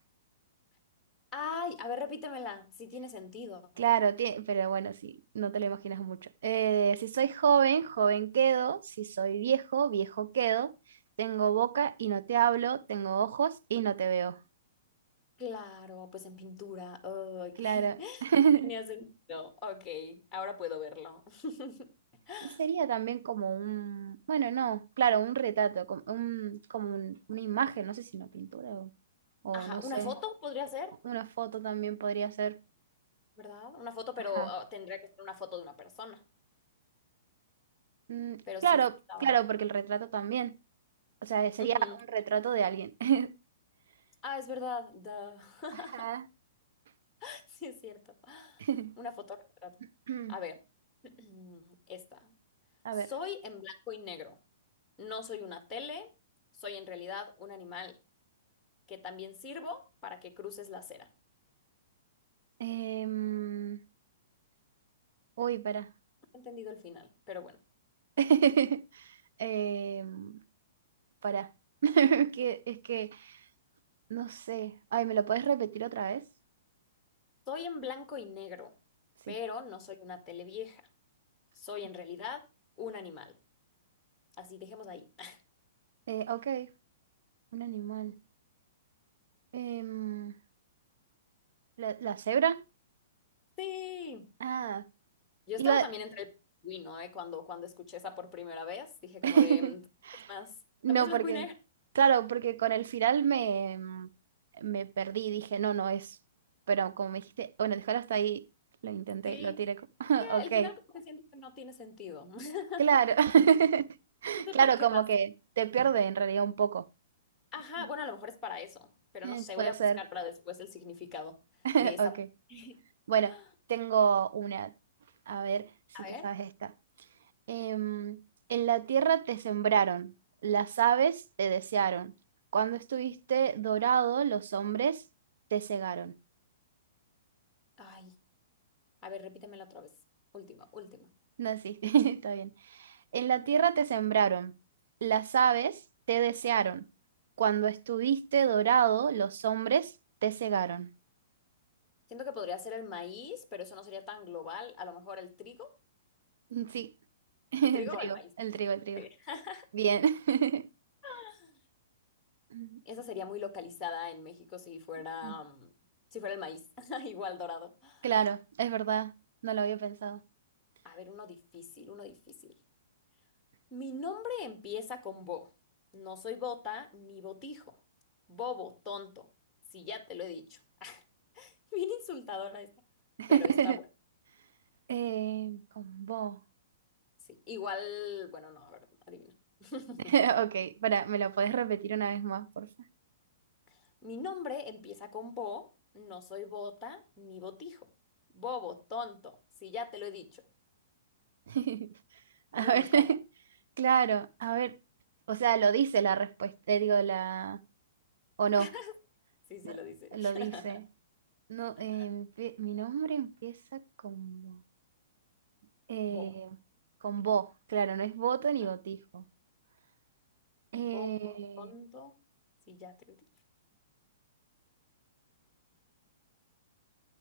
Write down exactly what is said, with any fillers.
Ay, a ver, repítemela, si tiene sentido. Claro, tie- pero bueno, sí, no te lo imaginas mucho. Eh, si soy joven, joven quedo. Si soy viejo, viejo quedo. Tengo boca y no te hablo. Tengo ojos y no te veo. Claro, pues en pintura. Claro. Ay, tenía sentido. Ok, ahora puedo verlo. Sería también como un, bueno, no, claro, un retrato, como, un, como un- una imagen, no sé si una pintura o, o Ajá, no ¿una sé, foto podría ser? una foto también podría ser. ¿Verdad? Una foto, pero Ajá. ah, tendría que ser una foto de una persona. Mm, Pero sí, sí claro, estaba. claro, porque el retrato también. O sea, sería un Ujú. retrato de alguien. Ah, es verdad. Duh. Ajá. Sí, es cierto. Una foto retrato. A ver, esta. A ver. Soy en blanco y negro. No soy una tele, soy en realidad un animal que también sirvo para que cruces la acera. Em, uy, para. No he entendido el final, pero bueno. Em, para. Que, es que, no sé. Ay, ¿me lo puedes repetir otra vez? Soy en blanco y negro, Sí. pero no soy una tele vieja. Soy en realidad un animal. Así, dejemos ahí. Eh, ok, un animal. Em, ¿la, la cebra? Sí. Ah, Yo estaba iba. también entre el pingüino, ¿eh? Cuando, cuando escuché esa por primera vez, dije como de, mm, es más, también No, es blanco y porque, negro. claro, porque con el final me, me perdí, dije, no, no es. Pero como me dijiste, bueno, déjalo hasta ahí, lo intenté, lo Sí. tiré. como- Es que Ok, el final como que siento que no tiene sentido. claro. No sé por Claro, qué como razón. que te pierde en realidad un poco. Ajá, bueno, a lo mejor es para eso, pero no Eh, sé, voy puede a buscar ser. para después el significado de Ok. esa. Bueno, tengo una. A ver A si te ver. sabes esta. Em, en la tierra te sembraron, las aves te desearon. Cuando estuviste dorado, los hombres te cegaron. Ay, a ver, repítemela otra vez. Última, última. No, sí, está bien. En la tierra te sembraron, las aves te desearon. Cuando estuviste dorado, los hombres te cegaron. Siento que podría ser el maíz, pero eso no sería tan global. A lo mejor el trigo. Mm, sí, ¿El el trigo o el trigo, maíz? el trigo, el trigo. Sí. Bien. Esa sería muy localizada en México si fuera, mm, si fuera el maíz, igual dorado. Claro, es verdad, no lo había pensado. A ver, uno difícil, uno difícil. Mi nombre empieza con bo. No soy bota ni botijo. Bobo, tonto. Si ya te lo he dicho. Bien insultadora esta, pero está bueno. Eh, con vos. Sí, igual, bueno, no, a ver, adivina. Ok, para, ¿me lo puedes repetir una vez más, por favor? Mi nombre empieza con bo. No soy bota ni botijo. Bobo, tonto. Si ya te lo he dicho. A Esa no ver, estaba. claro, a ver, o sea, lo dice la respuesta, eh, digo la, o no, Sí, sí, no, lo dice. lo dice. No, eh, empie- mi nombre empieza con bo. Bo. Eh, con bo, claro, no es voto ni botijo. Bobo, Eh, tonto. Sí, ya te lo he dicho.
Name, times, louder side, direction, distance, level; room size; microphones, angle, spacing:
voice 1, 1.3-3.6 15.4-18.2 18.6-21.9 22.3-22.6 29.5-30.9 33.4-36.2 38.5-38.8 39.1-39.3 41.6-42.0 44.2-46.1 47.2-48.7 49.0-49.7 50.3-50.6 51.0-52.3 52.9-54.4 55.0-56.1 56.6-58.0 58.9-61.1 66.3-67.6 77.5-78.7 79.3-80.8 81.6-82.4 82.8-83.3 84.4-85.4 93.6-94.2 95.5-96.3 96.6-99.8 100.3-100.5 100.9-101.5 109.2-109.6 110.2-110.7 111.1-112.8 114.4-115.0 117.5-121.3 121.8-122.1 122.5-122.8 123.2-123.4 125.9-126.3 137.8-138.1 139.0-139.9 140.3-141.1 152.1-155.7 157.7-158.3 159.0-159.7 161.0-161.6 162.9-165.7 166.1-168.1 170.8-172.5 173.7-175.5 175.9-177.7 178.3-179.3 179.7-181.0 181.4-182.7 183.3-183.9 187.3-188.8 189.1-189.3 189.6-190.1 194.0-195.7 195.9-197.9 198.3-199.4 199.6-200.4 202.6-203.1 208.6-208.9 209.5-210.8 211.9-212.1 216.1-216.4 220.8-222.1 222.7-223.2, left 6 dB, 10° left, 1.9 m, -41 dB
voice 2, 3.8-10.7 11.2-14.4 17.6-18.7 22.4-28.9 29.4-30.1 31.0-32.6 34.4-34.5 38.1-38.9 39.2-40.5 41.2-41.8 42.1-43.3 45.9-46.2 48.6-48.9 50.1-50.3 52.8-53.1 62.6-63.8 65.4-65.9 68.2-69.1 69.4-70.4 71.2-71.5 71.8-73.4 74.1-76.2 79.3-79.4 86.1-86.7 87.5-88.1 89.5-90.3 91.8-92.6 94.4-94.8 95.6-95.9 99.2-99.7 100.1-100.3 100.8-101.4 102.0-104.1 104.6-106.2 106.7-108.4 108.8-110.7 112.8-113.8 114.2-115.3 115.6-116.9 119.2-120.0 121.6-122.3 123.1-123.4 123.7-124.7 125.3-125.7 126.2-126.7 127.5-128.2 128.5-130.1 130.4-132.1 132.5-135.0 135.5-136.1 141.4-144.5 145.0-145.8 146.1-146.8 147.4-149.9 150.2-150.9 156.5-156.9 157.5-159.0 159.7-160.7 162.5-162.8 165.2-165.3 168.0-169.1 169.4-170.2 183.2-183.8 184.9-186.4 190.1-192.7 201.5-201.9 202.5-203.2 203.8-204.7 205.3-207.6 208.4-208.7 209.6-209.8 210.1-210.8 211.5-214.6 215.9-216.5 217.0-219.2 220.7-221.7, right 8 dB, 65° right, 0.5 m, -29 dB
12.0 x 9.4 x 3.2 m
hypercardioid pair, 170°, 0 cm